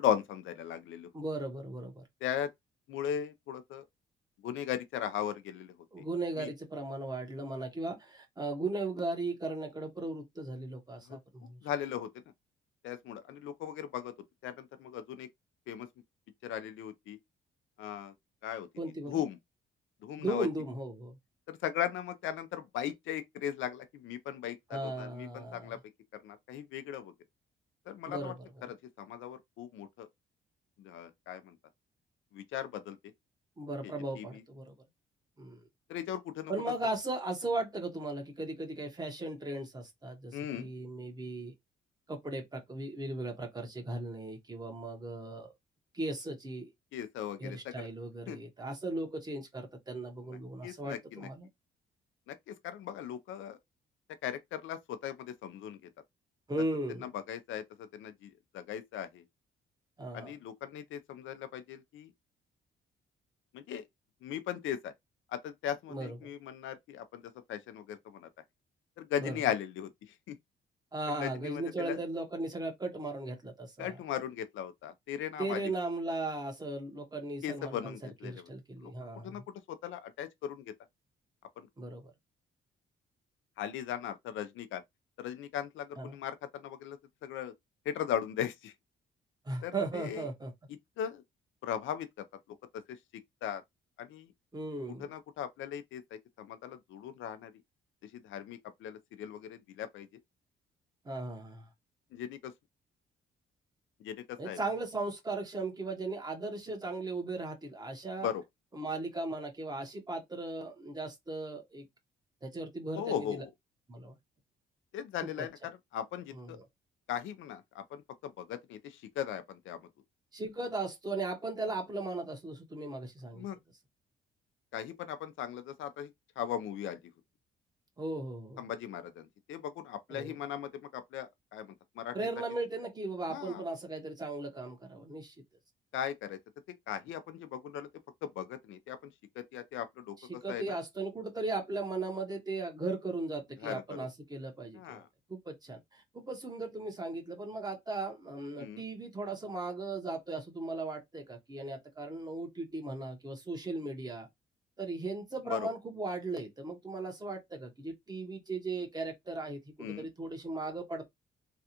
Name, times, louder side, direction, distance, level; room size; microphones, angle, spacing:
voice 1, 0.0-1.1 2.2-2.5 2.9-3.8 4.4-6.1 6.4-6.5 11.1-12.2 12.8-14.1 14.4-15.3 15.7-15.9 16.4-17.2 17.8-18.1 18.4-18.7 19.1-19.4 20.0-20.5 21.5-25.8 26.1-27.1 27.9-28.3 28.6-30.1 30.8-31.6 32.3-33.0 33.8-34.4 35.9-36.5 40.3-40.7 46.9-47.9 48.3-48.4 50.6-51.3 52.3-53.6 54.2-55.8 57.0-59.2 60.1-62.1 63.5-63.9 64.2-64.9 65.3-68.3 69.0-70.4 71.2-72.0 73.8-75.7 77.4-78.5 78.8-78.9 79.2-79.4 79.7-80.7 81.6-81.7 83.6-84.8 85.2-87.5 87.9-88.7 89.6-90.2 91.0-91.2 91.6-92.2 92.7-93.0 93.4-93.6 94.0-94.3 94.9-97.5 98.0-100.1 102.1-102.5 104.0-104.6 108.2-108.4 113.0-113.5 114.9-116.6 117.1-119.8 123.3-123.6 124.7-127.0 128.6-132.3 133.3-133.6 135.9-136.4 136.9-137.9 138.2-140.7 143.6-144.1 144.7-145.1 148.6-148.8 155.4-155.7 159.8-160.1, left 10 dB, 80° left, 0.6 m, -38 dB
voice 2, 1.1-2.0 5.9-11.6 18.8-19.2 20.2-21.2 24.7-25.7 28.1-28.3 33.6-34.7 35.4-35.6 36.5-41.5 42.1-45.5 45.9-46.7 47.4-51.5 56.5-57.1 60.0-60.3 65.9-66.2 69.2-69.4 70.9-73.9 75.4-77.9 78.2-79.4 81.8-82.1 86.0-86.2 89.5-90.5 94.5-95.1 101.0-101.7 104.4-108.3 108.7-111.8 112.4-113.4 113.9-114.1 115.4-115.5 116.3-116.6 120.3-123.5 128.0-128.6 130.1-130.3 132.1-135.3 140.4-145.0 145.3-154.3 154.8-161.1, right 2 dB, 20° right, 1.3 m, -37 dB
3.4 x 2.4 x 2.8 m
cardioid pair, 90°, 20 cm